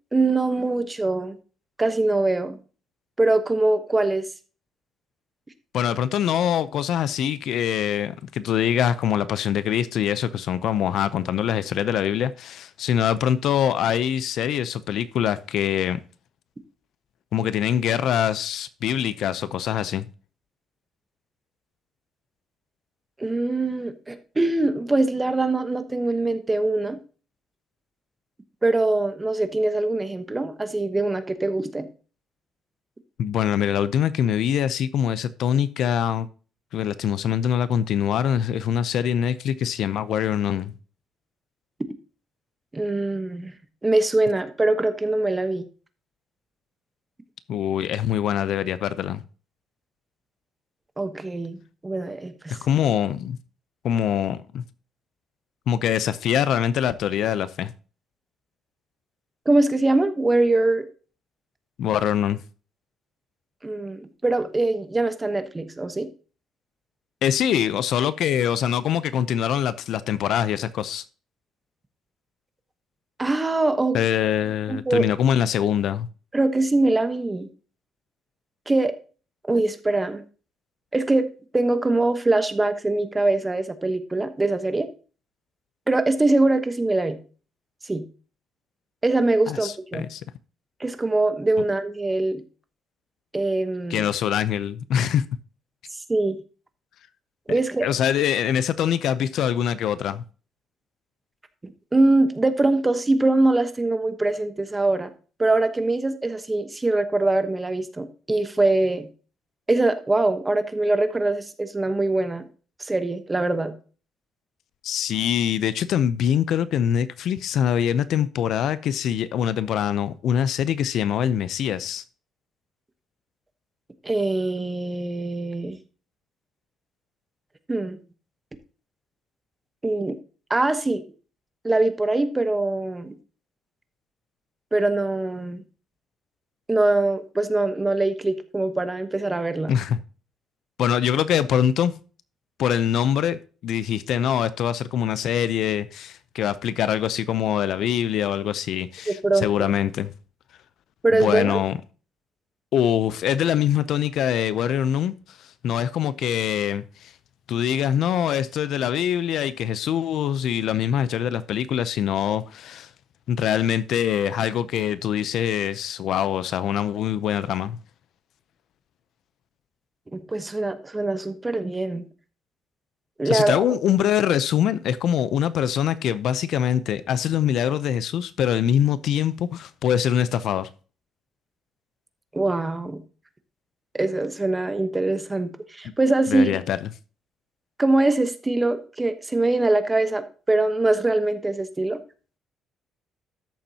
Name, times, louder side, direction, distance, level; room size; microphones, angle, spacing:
voice 1, 0.1-1.4 1.8-2.6 3.2-4.3 23.2-27.0 28.6-31.9 42.7-43.5 43.8-45.6 51.0-52.6 59.4-60.8 63.6-66.1 73.2-74.0 74.7-75.1 76.3-77.5 78.7-78.9 79.5-80.2 80.9-81.3 81.5-84.9 85.9-87.2 87.9-88.0 89.0-90.0 90.8-92.4 93.3-94.1 96.1-96.4 97.5-97.9 101.9-105.1 105.4-109.1 109.7-112.5 112.8-113.7 124.0-125.8 127.7-128.0 129.8-130.2 130.5-131.0 131.6-133.1 134.7-135.6 136.7-139.7 149.1-149.5 151.0-151.6 170.1-172.0 173.2-173.6 182.3-183.0 183.9-186.5 187.8-192.0, right 2 dB, 15° right, 1.0 m, -23 dB
voice 2, 5.7-16.0 17.3-20.1 33.2-36.3 36.7-40.7 47.5-49.2 52.5-53.4 53.8-54.6 55.7-57.7 61.8-62.4 67.2-71.0 73.9-76.1 89.5-90.2 93.9-95.2 97.5-100.2 114.8-122.0 139.7-140.0 140.8-141.9 142.6-150.1 151.1-151.8 152.7-157.1 157.5-162.9 163.3-167.8 173.3-180.7 186.3-186.8, left 9 dB, 65° left, 0.6 m, -24 dB
13.0 x 7.2 x 2.8 m
cardioid pair, 135°, 0 cm